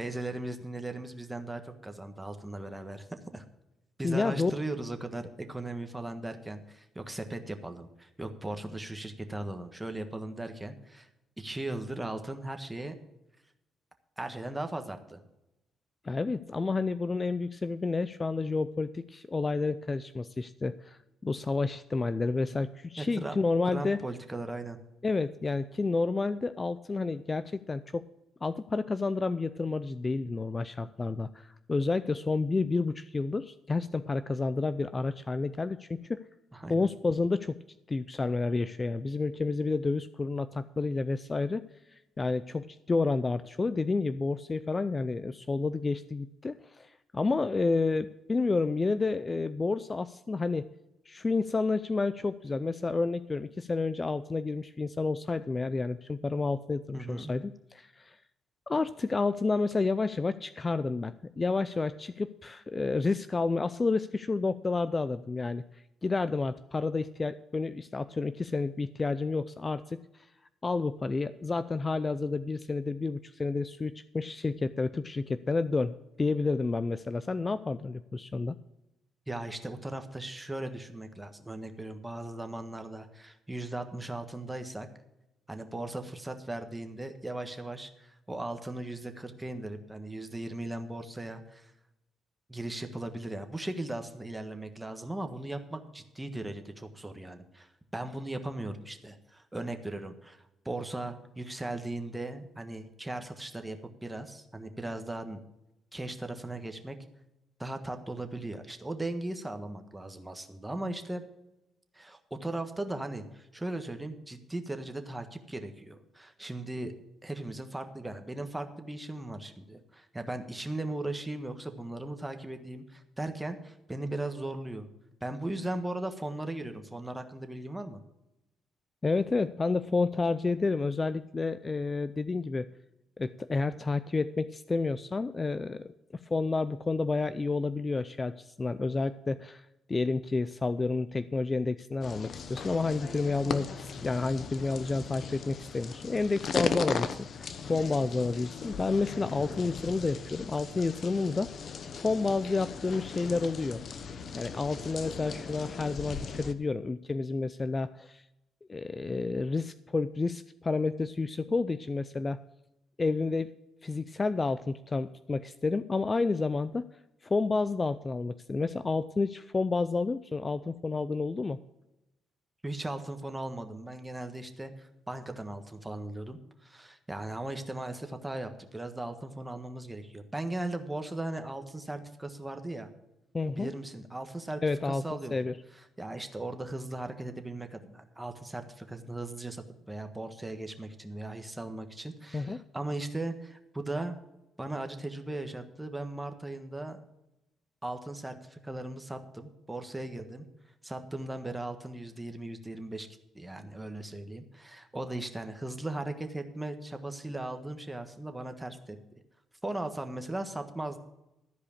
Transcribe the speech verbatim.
Teyzelerimiz, ninelerimiz bizden daha çok kazandı altınla beraber. Biz Ya doğru. araştırıyoruz o kadar ekonomi falan derken. Yok sepet yapalım. Yok borsada şu şirketi alalım. Şöyle yapalım derken. iki yıldır altın her şeye her şeyden daha fazla arttı. Ya evet, ama hani bunun en büyük sebebi ne? Şu anda jeopolitik olayların karışması işte. Bu savaş ihtimalleri vesaire. Ya Şey ki Trump, Trump normalde, politikaları aynen. evet, yani ki normalde altın hani gerçekten çok altın para kazandıran bir yatırım aracı değildi normal şartlarda. Özellikle son bir, bir buçuk yıldır gerçekten para kazandıran bir araç haline geldi. Çünkü Aynen. ons bazında çok ciddi yükselmeler yaşıyor. Yani bizim ülkemizde bir de döviz kurunun ataklarıyla vesaire yani çok ciddi oranda artış oluyor. Dediğim gibi borsayı falan yani solladı geçti gitti. Ama e, bilmiyorum, yine de e, borsa aslında hani şu insanlar için bence çok güzel. Mesela örnek veriyorum, iki sene önce altına girmiş bir insan olsaydım eğer, yani bütün paramı altına Hı yatırmış hı. olsaydım, artık altından mesela yavaş yavaş çıkardım ben. Yavaş yavaş çıkıp e, risk almayı, asıl riski şu noktalarda alırdım yani. Girerdim artık, parada ihtiyaç, önü işte atıyorum iki senelik bir ihtiyacım yoksa artık al bu parayı. Zaten halihazırda bir senedir, bir buçuk senedir suyu çıkmış şirketlere, Türk şirketlerine dön diyebilirdim ben mesela. Sen ne yapardın öyle bir pozisyonda? Ya işte o tarafta şöyle düşünmek lazım. Örnek veriyorum bazı zamanlarda yüzde altmış altındaysak hani borsa fırsat verdiğinde yavaş yavaş o altını yüzde kırka indirip hani yüzde yirmi ile borsaya giriş yapılabilir ya. Bu şekilde aslında ilerlemek lazım ama bunu yapmak ciddi derecede çok zor yani. Ben bunu yapamıyorum işte. Örnek veriyorum. Borsa yükseldiğinde hani kâr satışları yapıp biraz hani biraz daha cash tarafına geçmek daha tatlı olabiliyor. İşte o dengeyi sağlamak lazım aslında ama işte o tarafta da hani şöyle söyleyeyim ciddi derecede takip gerekiyor. Şimdi hepimizin farklı yani benim farklı bir işim var şimdi. Ya ben işimle mi uğraşayım yoksa bunları mı takip edeyim derken beni biraz zorluyor. Ben bu yüzden bu arada fonlara giriyorum. Fonlar hakkında bilgin var mı? Evet, evet, ben de fon tercih ederim. Özellikle e, dediğin gibi e, eğer takip etmek istemiyorsan e, fonlar bu konuda bayağı iyi olabiliyor şey açısından. Özellikle diyelim ki sallıyorum teknoloji endeksinden almak istiyorsun ama hangi firmayı almak, yani hangi firmayı alacağını takip etmek istemiyorsun. Endeks bazlı alabilirsin. Fon bazlı alabilirsin. Ben mesela altın yatırımı da yapıyorum. Altın yatırımımı da fon bazlı yaptığımız şeyler oluyor. Yani altında mesela şuna her zaman dikkat ediyorum. Ülkemizin mesela e, risk pol- risk parametresi yüksek olduğu için mesela evimde fiziksel de altın tutar, tutmak isterim ama aynı zamanda fon bazlı da altın almak isterim. Mesela altın hiç fon bazlı alıyor musun? Altın fon aldığın oldu mu? Hiç altın fonu almadım. Ben genelde işte bankadan altın falan alıyordum. Yani ama işte maalesef hata yaptık. Biraz da altın fonu almamız gerekiyor. Ben genelde borsada hani altın sertifikası vardı ya. Hı hı. Bilir misin? Altın Evet, sertifikası altın alıyordum. S bir. Ya işte orada hızlı hareket edebilmek adına. Yani altın sertifikasını hızlıca satıp veya borsaya geçmek için veya hisse almak için. Hı hı. Ama işte bu da bana acı tecrübe yaşattı. Ben Mart ayında altın sertifikalarımı sattım. Borsaya girdim. Sattığımdan beri altın yüzde yirmi, yüzde yirmi beş gitti yani öyle söyleyeyim. O da işte hani hızlı hareket etme çabasıyla aldığım şey aslında bana ters tepti. Fon alsam mesela satmazdım.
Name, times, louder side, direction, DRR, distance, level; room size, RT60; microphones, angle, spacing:
voice 1, 0.0-3.4 4.0-11.1 11.4-12.9 14.2-15.2 23.0-23.3 23.7-24.8 36.5-36.8 56.9-57.3 79.3-84.9 85.5-91.7 92.5-105.4 105.9-107.0 107.6-111.2 111.9-116.9 117.2-124.9 125.2-128.0 172.6-182.9 183.6-185.4 186.0-194.1 194.6-197.0 197.8-200.4 200.8-203.1 203.3-209.0 209.6-211.0, right 2 dB, 10° right, 6 dB, 1.4 m, -38 dB
voice 2, 4.0-4.5 16.0-24.0 25.0-28.0 28.4-36.2 36.7-37.6 37.9-41.6 42.2-50.7 51.1-58.2 58.7-65.6 66.0-70.0 70.6-78.6 129.0-132.7 133.2-135.9 136.3-151.5 151.9-153.8 154.3-158.2 158.7-162.4 163.0-163.5 163.8-166.8 167.2-171.6 183.3-183.7 184.6-185.0 185.3-185.5 192.3-192.6, left 3 dB, 25° left, 13 dB, 0.4 m, -30 dB
sound 1, 142.0-156.5, left 5 dB, 55° left, 0.8 m, -38 dB
13.5 x 5.0 x 8.5 m, 0.90 s
cardioid pair, 90°, 0 cm